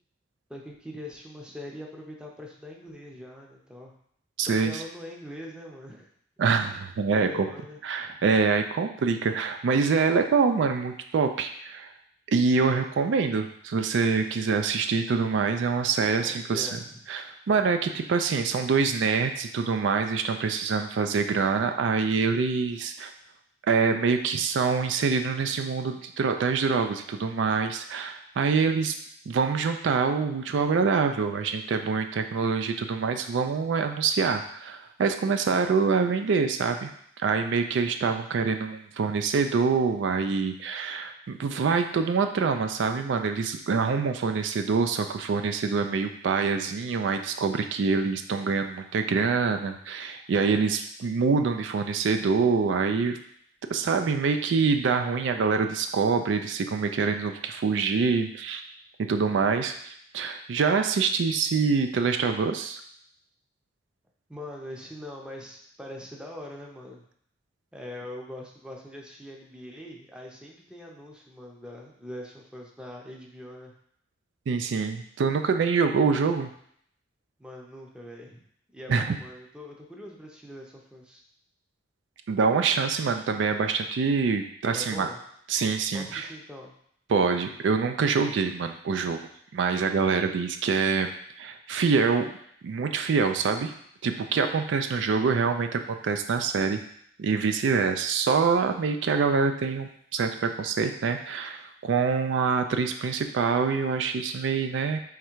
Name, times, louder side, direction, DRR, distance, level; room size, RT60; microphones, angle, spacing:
voice 1, 0.5-3.9 4.5-6.1 7.1-7.8 12.4-12.8 16.2-17.0 59.1-59.5 64.3-67.0 67.7-73.7 77.4-78.4 78.7-81.2 84.7-85.2 85.9-86.7, left 1 dB, 5° right, -1 dB, 0.6 m, -42 dB
voice 2, 4.4-4.8 6.4-7.5 7.8-11.9 12.3-16.8 17.1-23.1 23.7-28.9 29.3-36.9 37.2-53.2 53.7-58.6 59.0-62.8 74.5-76.5 78.9-79.1 82.3-85.1 85.5-86.3 87.1-89.2 89.5-91.1 91.4-92.3 92.6-93.7 94.0-96.8 97.2-105.0, right 5 dB, 70° right, 7 dB, 0.4 m, -25 dB
3.6 x 3.2 x 4.5 m, 0.68 s
head